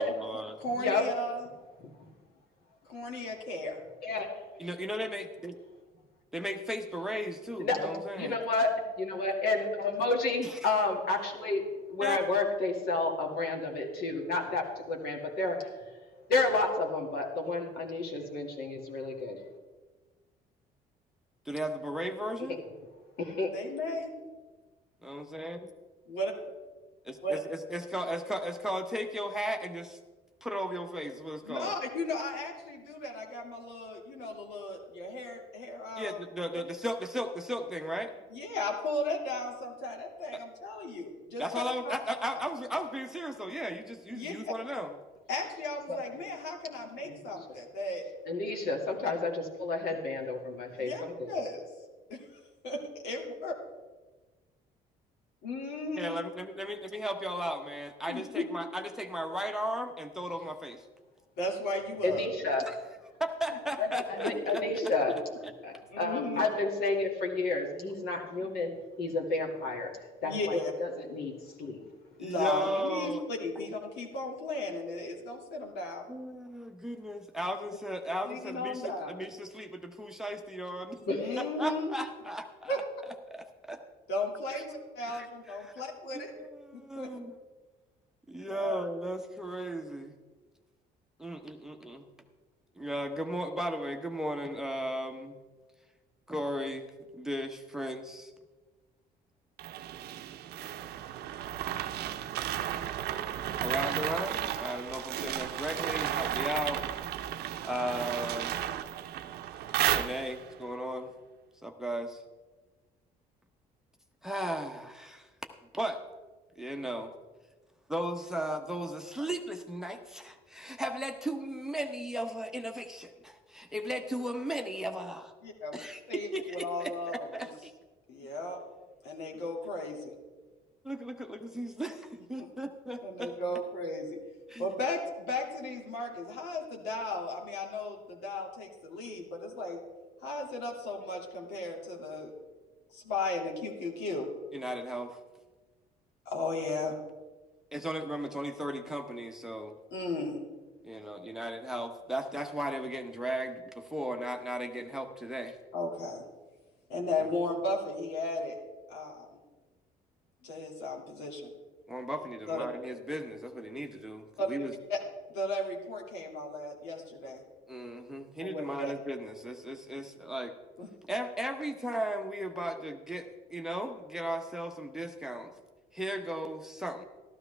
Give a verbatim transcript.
Uh, cornea, yep. cornea care. Yeah. You know, you know they make they, they make face berets too. No, you know what I'm saying? You know what? You know what? And Emoji, um, actually, where I work, they sell a brand of it too. Not that particular brand, but there, there are lots of them. But the one Anisha is mentioning is really good. Do they have the beret version? They may. You know what I'm saying? What? It's, what? It's, it's, it's called it's called it's called take your hat and just put it over your face. That's what it's called. No, you know I actually do that. I got my little, you know, the little your hair hair out. Yeah, the the, the the silk the silk the silk thing, right? Yeah, I pull that down sometimes. That thing, I'm telling you. Just That's all I was. I, I, I was I was being serious though. Yeah, you just you yeah. use one of them. Actually, I was like, man, how can I make something that? Anisha, sometimes I just pull a headband over my face. Yes, it works. Mm. Yeah, let me, let me let me let me help y'all out, man. I just take my I just take my right arm and throw it over my face. That's why you uh, Anisha. Anisha. Um, I've been saying it for years. He's not human. He's a vampire. That's yeah. why he doesn't need sleep. No, no. He needs sleep. He's gonna keep on playing, and it's gonna sit him down. Oh, goodness, Alvin said Alvin said Anisha, Anisha sleep with the Pooh Shiesty on. Mm-hmm. Don't play with it, Alvin. Don't play with it. Yo, that's crazy. Mm-mm-mm-mm. Yeah, good morning. By the way, good morning, um, Corey, Dish, Prince. Around the line. I don't know if I'm saying that correctly. Help me out. Um, Renee, what's going on? What's up, guys? But, you know, those uh, those sleepless nights have led to many of uh, innovation. They've led to uh, many of uh... yeah, with all uh, yeah, and they go crazy. Look, look, look at these things. And they go crazy. But back back to these markets. How is the Dow? I mean, I know the Dow takes the lead, but it's like, how is it up so much compared to the S P Y and the Q Q Q? United Health. Oh yeah. It's only remember it's only thirty companies, so mm. you know United Health. That's that's why they were getting dragged before. Now now they're getting helped today. Okay. And that Warren Buffett he added um, to his um, position. Warren Buffett needs to so mind his business. That's what he needs to do. So we was that, so that report came out last, yesterday. Mm-hmm. He needs to mind his business. It's it's it's like every time we about to get you know get ourselves some discounts, here goes something.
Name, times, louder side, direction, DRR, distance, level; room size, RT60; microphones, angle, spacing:
voice 1, 0.0-0.6 4.6-5.6 6.3-8.4 10.4-10.6 12.0-12.2 21.4-22.6 25.0-25.7 27.0-30.0 30.4-31.7 36.0-38.1 40.3-40.4 41.4-44.9 56.0-60.9 62.7-62.8 63.2-64.6 72.2-73.2 76.1-81.0 81.4-82.8 83.3-83.8 84.5-84.6 85.1-85.7 86.1-87.3 88.3-90.1 91.2-92.1 92.8-95.4 96.3-96.9 97.1-98.3 103.6-106.8 107.6-108.6 109.9-111.1 111.6-112.2 114.2-115.3 115.7-116.0 116.6-117.1 117.9-125.3 125.7-127.7 130.8-133.3 134.5-134.7 144.5-145.2 147.7-149.8 150.8-155.6 157.2-157.3 161.9-164.7 167.7-170.5 171.1-175.5 175.9-177.0, equal, 5° right, 5 dB, 0.8 m, -36 dB
voice 2, 0.6-1.5 2.8-3.8 23.5-24.1 26.1-26.3 27.2-27.4 31.4-36.2 38.3-41.9 44.1-44.5 45.3-48.1 50.8-51.6 52.1-52.4 52.6-53.5 55.4-56.2 58.1-58.4 61.4-62.2 63.9-64.3 65.9-66.4 70.2-70.7 72.2-76.0 78.2-79.1 81.2-81.9 82.7-82.8 84.1-86.3 86.7-87.1 88.4-88.8 125.4-125.7 126.1-127.5 128.1-128.6 129.0-130.1 132.4-132.5 133.0-134.2 134.6-139.8 140.2-142.3 142.9-144.3 146.3-146.9 149.9-150.4 155.7-156.2 156.9-158.6 158.9-159.4 160.4-161.5 162.5-162.6 164.4-164.5 164.9-165.0 165.3-167.4 168.4-168.9 170.8-170.9, left 2 dB, 80° left, 0 dB, 2.3 m, -35 dB
voice 3, 4.0-4.4 7.6-8.7 9.0-11.6 11.9-15.7 16.3-19.4 22.5-22.6 23.2-23.5 45.9-46.0 47.0-47.2 48.3-51.4 62.0-62.6 63.8-65.1 65.6-69.9 70.2-71.3 71.6-71.8 81.0-81.5, left 3 dB, 65° left, 1 dB, 2.2 m, -31 dB
sound 1, 99.6-110.6, right 11 dB, 70° right, 0.6 m, -34 dB
13.0 x 12.5 x 3.4 m, 1.3 s
cardioid pair, 110°, 17 cm